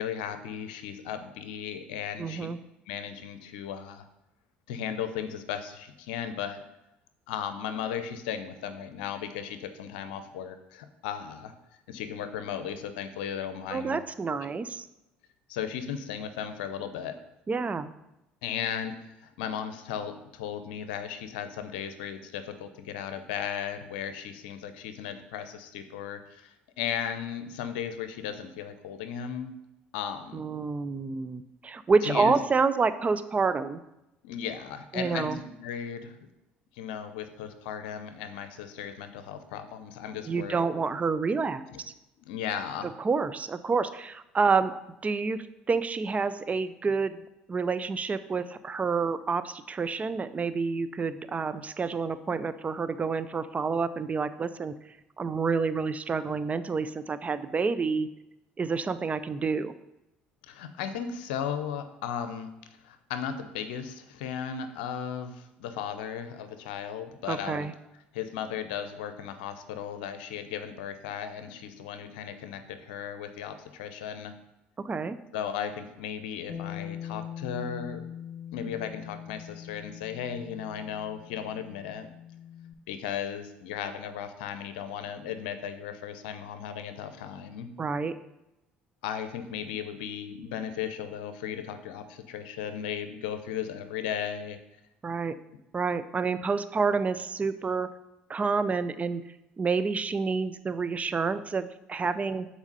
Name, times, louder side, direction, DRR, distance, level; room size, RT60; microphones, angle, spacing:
voice 1, 0.0-2.5 2.9-4.0 4.7-6.6 7.3-11.5 11.9-14.0 14.3-14.4 15.5-17.2 18.4-18.9 19.2-29.5 29.9-30.4 32.0-32.3 34.2-36.2 36.8-40.6 41.7-41.8 42.2-42.9 60.5-62.5 62.8-67.7 68.1-74.3 75.3-78.0 78.5-82.1 82.9-87.7 89.0-94.6, left 8 dB, 75° left, 9 dB, 0.7 m, -36 dB
voice 2, 2.2-2.6 13.7-14.9 17.5-17.9 30.3-33.8 34.9-35.4 40.2-41.6 42.8-44.7 45.0-47.2 47.5-54.7 55.2-58.1 58.6-59.7 67.3-67.7 74.8-75.2 87.8-88.1 95.0-95.3 95.7-97.9 98.3-99.2 99.6-102.5, right 4 dB, 25° right, 12 dB, 0.5 m, -28 dB
Bass guitar, 76.5-82.7, left 9 dB, 45° left, 1.3 m, -42 dB
7.2 x 4.3 x 5.3 m, 0.90 s
hypercardioid pair, 60°, 5 cm